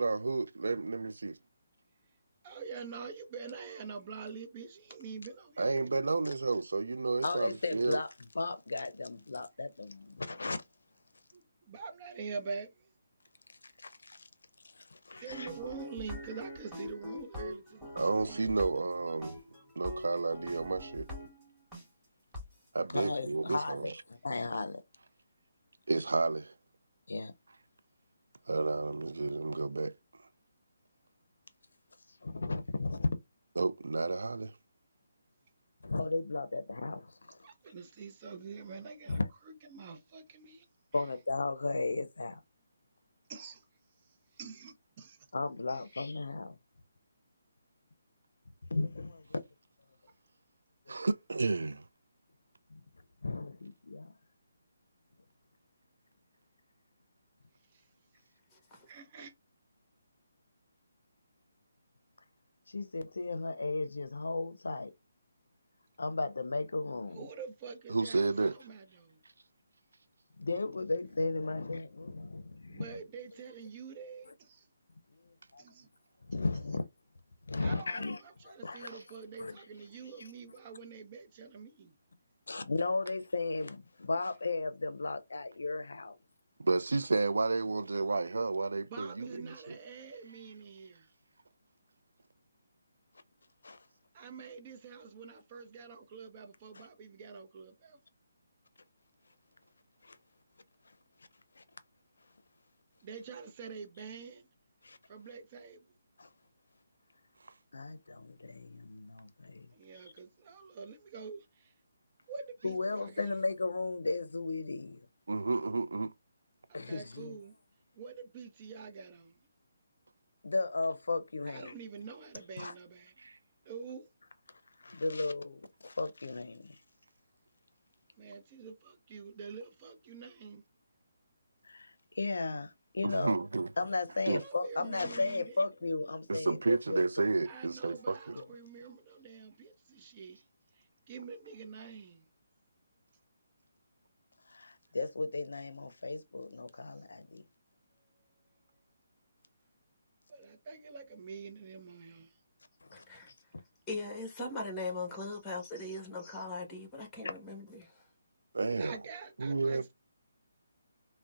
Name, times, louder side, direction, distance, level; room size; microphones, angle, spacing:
voice 1, 0.0-1.3 5.6-8.0 18.0-19.4 19.8-21.1 22.7-23.9 25.9-26.5 28.5-30.0 33.6-34.5 50.9-51.9 67.9-68.5 86.6-89.8 115.3-116.1 123.2-123.4 133.0-133.7 134.3-134.4 136.3-138.4 158.5-159.0 159.4-159.9, right 3 dB, 80° right, 0.4 m, -31 dB
voice 2, 2.4-5.7 11.3-12.9 15.2-18.7 37.4-39.2 39.5-40.7 41.0-41.1 43.3-43.7 44.0-45.2 57.7-57.8 58.9-59.3 67.1-69.2 72.7-74.7 75.6-75.9 77.6-81.9 88.9-91.1 94.1-98.0 103.0-104.5 105.1-105.9 109.7-111.7 112.3-113.5 116.7-117.5 117.9-119.4 121.5-123.1 123.7-124.1 128.2-130.6 134.3-135.7 137.5-140.4 140.8-142.3 150.3-152.3 155.8-156.0 158.8-159.9, right 5 dB, 35° right, 0.6 m, -46 dB
voice 3, 7.2-8.1 8.3-10.6 13.6-14.3 14.7-15.5 22.9-24.8 27.1-27.3 32.2-33.1 35.8-37.4 39.1-39.3 40.9-42.4 45.3-46.6 48.7-49.4 52.7-52.8 53.2-54.2 62.7-64.9 66.0-67.2 70.4-72.9 75.5-75.6 76.3-76.9 77.5-79.0 79.4-79.6 82.5-86.2 93.6-93.8 96.7-96.9 100.0-100.2 101.6-101.7 104.8-105.0 106.2-106.3 107.7-109.7 112.6-115.0 116.7-117.3 120.4-121.7 122.6-122.7 124.8-126.8 131.6-133.4 133.8-137.2 138.4-138.5 144.5-147.4 152.8-153.0, left 3 dB, 80° left, 0.5 m, -35 dB
sound 1, 15.1-21.8 22.3-22.4 23.0-23.1, left 1 dB, 10° right, 2.1 m, -44 dB
voice 4, 58.5-58.9 152.9-153.3 153.9-158.0, left 2 dB, 15° left, 1.2 m, -40 dB
3.8 x 2.1 x 2.4 m
hypercardioid pair, 155°, 0 cm